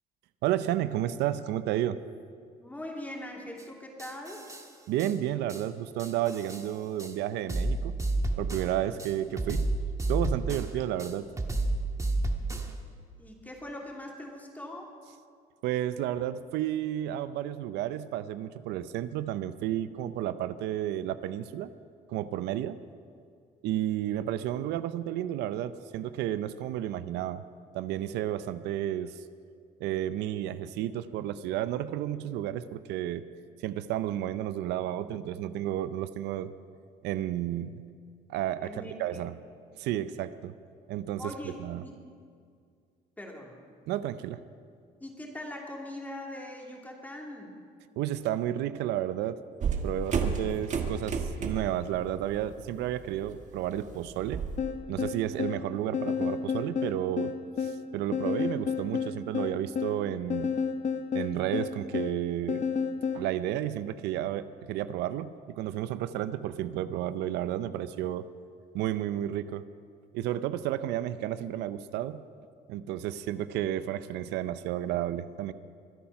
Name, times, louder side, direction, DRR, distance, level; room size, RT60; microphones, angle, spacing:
voice 1, 0.4-2.0 4.9-8.0 8.4-9.7 10.1-11.3 15.6-21.7 22.1-22.8 23.6-27.5 27.7-29.2 29.8-33.2 33.6-36.5 37.0-37.8 38.3-39.3 39.8-40.5 40.9-41.3 41.6-41.8 43.9-44.4 48.0-49.4 49.8-54.4 54.9-60.5 61.1-62.6 63.1-68.3 68.7-69.6 70.1-72.2 72.7-75.5, right 12 dB, 85° right, 13 dB, 0.6 m, -32 dB
voice 2, 2.6-4.5 10.5-10.6 13.2-14.9 38.6-39.2 41.2-42.0 43.2-43.6 45.0-47.6, left 1 dB, 10° left, 0 dB, 2.8 m, -41 dB
sound 1, 3.6-3.7 4.0-4.7 5.0-5.1 5.5-5.6 6.0-6.7 7.0-7.1 7.5-8.7 9.0-10.7 11.0-12.7, right 2 dB, 20° right, 1.4 m, -30 dB
sound 2, 49.6-51.8 52.2-52.5 52.9-54.6, right 5 dB, 45° right, 1.5 m, -31 dB
sound 3, 54.6-63.3, left 6 dB, 45° left, 0.8 m, -31 dB
23.5 x 8.7 x 5.8 m, 2.2 s
cardioid pair, 110°, 17 cm